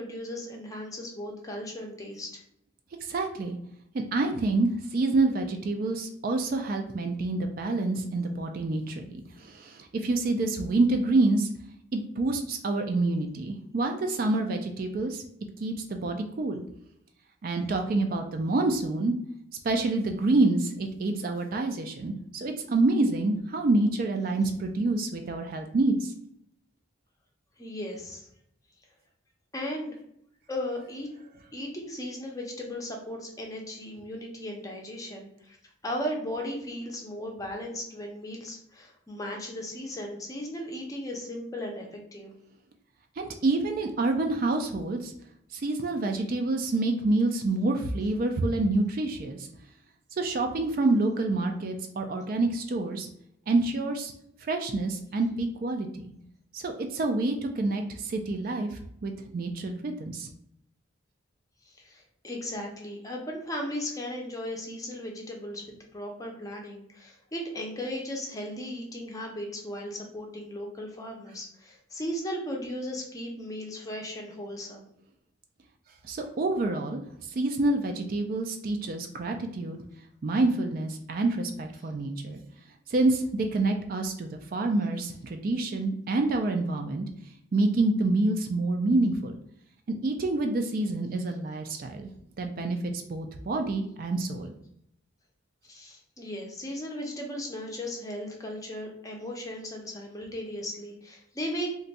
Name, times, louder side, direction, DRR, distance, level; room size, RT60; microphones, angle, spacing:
voice 1, 0.0-2.4 27.6-28.3 29.5-30.0 30.5-31.1 31.5-35.6 35.8-42.3 61.7-74.8 95.7-101.7, left 1 dB, 20° left, 0 dB, 0.5 m, -36 dB
voice 2, 3.0-3.6 3.9-11.5 11.9-15.2 15.6-16.6 17.4-19.1 19.6-26.1 43.2-45.1 45.5-49.5 50.2-53.1 53.5-54.1 54.4-56.1 56.5-60.3 76.0-77.0 77.3-79.8 80.2-82.4 82.9-87.0 87.5-89.3 89.9-92.1 92.4-94.5, right 2 dB, 45° right, 4 dB, 0.3 m, -27 dB
2.5 x 2.2 x 3.9 m, 0.72 s
head